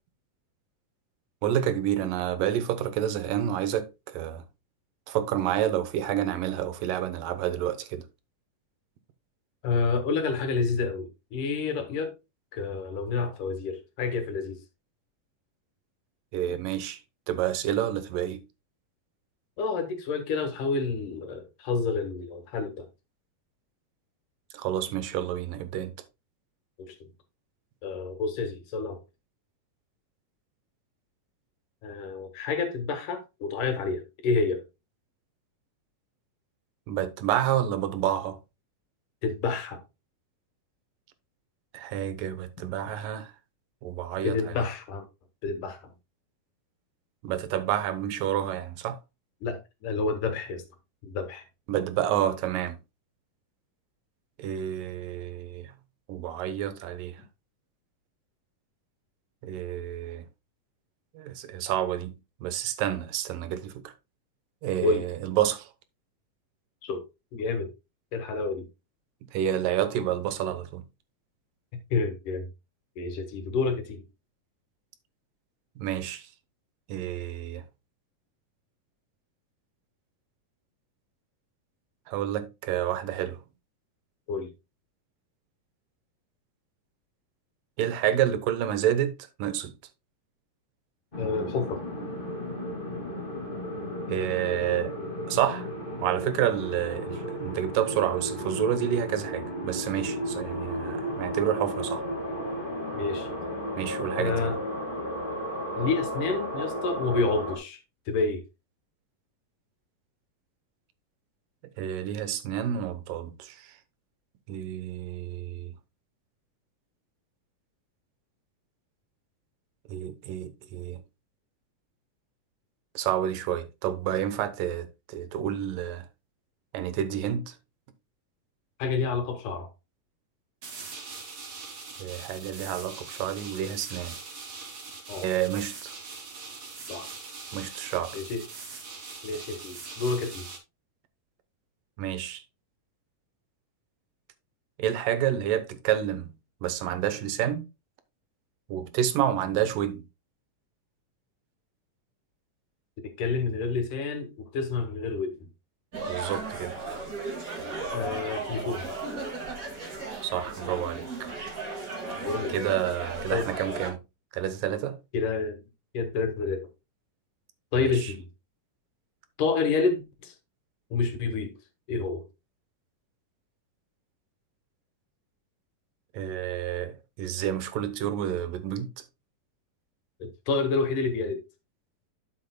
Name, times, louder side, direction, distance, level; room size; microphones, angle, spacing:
voice 1, 1.4-4.4 5.1-8.0 16.3-17.0 17.3-18.4 24.5-26.0 36.9-38.4 41.7-43.3 43.8-44.6 47.2-49.0 51.7-52.8 54.4-55.7 56.1-57.2 59.4-60.2 61.1-62.1 62.4-63.9 64.6-65.7 69.3-70.8 75.8-76.3 76.9-77.6 82.1-83.4 87.8-89.1 89.4-89.7 94.1-94.9 95.3-95.7 96.0-102.1 103.8-104.5 111.8-113.8 114.5-115.7 119.9-121.0 123.0-126.1 126.7-127.6 132.0-134.2 135.2-135.9 137.5-138.2 142.0-142.4 144.8-146.3 146.6-147.7 148.7-150.0 156.1-156.7 160.2-161.3 162.5-164.0 164.3-165.0 167.8-168.1 176.1-179.1, right 11 dB, 85° right, 2.6 m, -29 dB
voice 2, 9.6-12.1 12.5-14.6 19.6-22.9 26.8-27.1 27.8-29.0 31.8-34.6 39.2-39.8 44.2-45.1 45.4-45.8 49.4-50.6 51.0-51.4 64.8-65.0 66.8-67.0 67.3-67.7 68.1-68.7 71.7-72.5 73.0-74.0 84.3-84.5 91.2-91.8 102.9-103.3 104.2-104.6 105.8-107.8 108.1-108.5 128.8-129.7 135.1-135.3 136.9-137.1 138.1-138.4 139.2-140.5 153.0-155.5 157.9-158.9 162.2-162.6 163.3-163.5 165.1-165.6 165.9-166.7 167.7-168.3 169.4-170.3 170.9-171.6 171.9-172.3 180.2-181.4, left 4 dB, 75° left, 3.0 m, -29 dB
sound 1, 91.1-107.6, equal, 20° left, 1.8 m, -34 dB
sound 2, 130.6-140.6, right 4 dB, 55° right, 3.5 m, -42 dB
sound 3, 155.9-163.9, right 3 dB, 30° right, 2.2 m, -35 dB
12.0 x 7.2 x 2.2 m
omnidirectional pair, 3.8 m